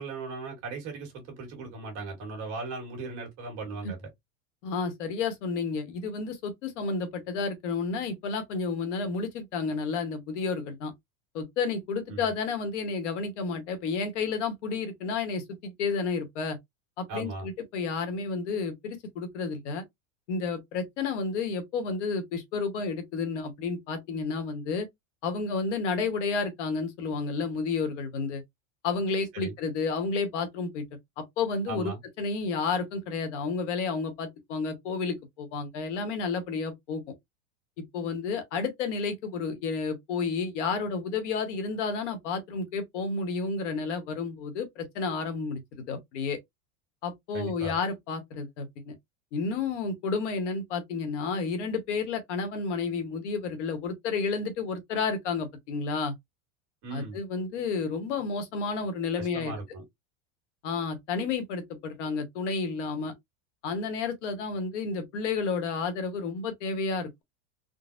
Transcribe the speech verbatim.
கடைசி வரைக்கும் சொத்த பிரிச்சு குடுக்க மாட்டாங்க. தன்னோட வாழ்நாள் முடியிற நேரத்துல தான் பண்ணுவாங்க அத. ஆ சரியா சொன்னீங்க. இது வந்து சொத்து சம்மந்தப்பட்டதா இருக்கணும்னா, இப்பலாம் கொஞ்சம் முன்னால முழிச்சுக்கிட்டாங்க நல்லா இந்த முதியோர்கள்லாம். சொத்த நீ குடுத்துட்டா ம். தானே வந்து என்னைய கவனிக்க மாட்ட. இப்ப என் கையில தான் புடி இருக்குன்னா, என்னைய சுத்திக்கிட்டே தானே இருப்ப. அப்படின்னு ஆமா. சொல்லிட்டு இப்ப யாருமே வந்து பிரிச்சு குடுக்குறதில்ல. இந்த பிரச்சனை வந்து எப்போ வந்து விஸ்வரூபம் எடுக்குதுன்னு அப்படின்னு பார்த்தீங்கன்னா வந்து, அவங்க வந்து நடை உடையா இருக்காங்கன்னு சொல்லுவாங்கல்ல முதியோர்கள் வந்து. அவங்களே சரி. குளிக்கிறது, அவங்களே பாத்ரூம் போயிட்டு வர அப்போ வந்து ஒரு ஆமா. பிரச்சனையும் யாருக்கும் கிடையாது. அவங்க வேலைய அவங்க பார்த்துக்குவாங்க. கோவிலுக்கு போவாங்க. எல்லாமே நல்லபடியா போகும். இப்போ வந்து அடுத்த நிலைக்கு ஒரு எ போயி யாரோட உதவியாவது இருந்தா தான் நான் பாத்ரூம்க்கே போ முடியுங்கிற நிலை வரும்போது, பிரச்சனை ஆரம்பிச்சுருது அப்படியே. அப்போ கண்டிப்பா. யாரு பார்க்கறது அப்படின்னு. இன்னும் கொடுமை என்னன்னு பார்த்தீங்கன்னா, இரண்டு பேர்ல கணவன், மனைவி முதியவர்கள்ல ஒருத்தர இழந்துட்டு ஒருத்தரா இருக்காங்க பார்த்தீங்களா? அது ம். வந்து ரொம்ப மோசமான ஒரு கஷ்டமா நிலைமையாயிருது. இருக்கும். ஆ தனிமைப்படுத்தப்படுறாங்க துணை இல்லாம. அந்த நேரத்துல தான் வந்து இந்த பிள்ளைகளோட ஆதரவு ரொம்ப தேவையா இருக்கும்.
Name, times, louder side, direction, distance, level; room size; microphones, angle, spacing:
voice 1, 0.0-4.1 12.1-12.2 17.1-17.5 29.3-29.5 31.7-32.0 47.3-47.8 56.8-57.2 59.2-59.8, right 3 dB, 40° right, 1.5 m, -37 dB
voice 2, 4.6-10.9 11.3-16.6 17.0-19.8 20.3-24.9 25.2-28.4 28.8-30.8 31.2-31.9 32.2-37.0 37.9-46.4 47.0-48.9 49.3-56.1 56.9-59.5 60.6-63.1 63.6-67.2, left 4 dB, 70° left, 1.1 m, -31 dB
3.9 x 2.1 x 2.5 m
supercardioid pair, 180°, 37 cm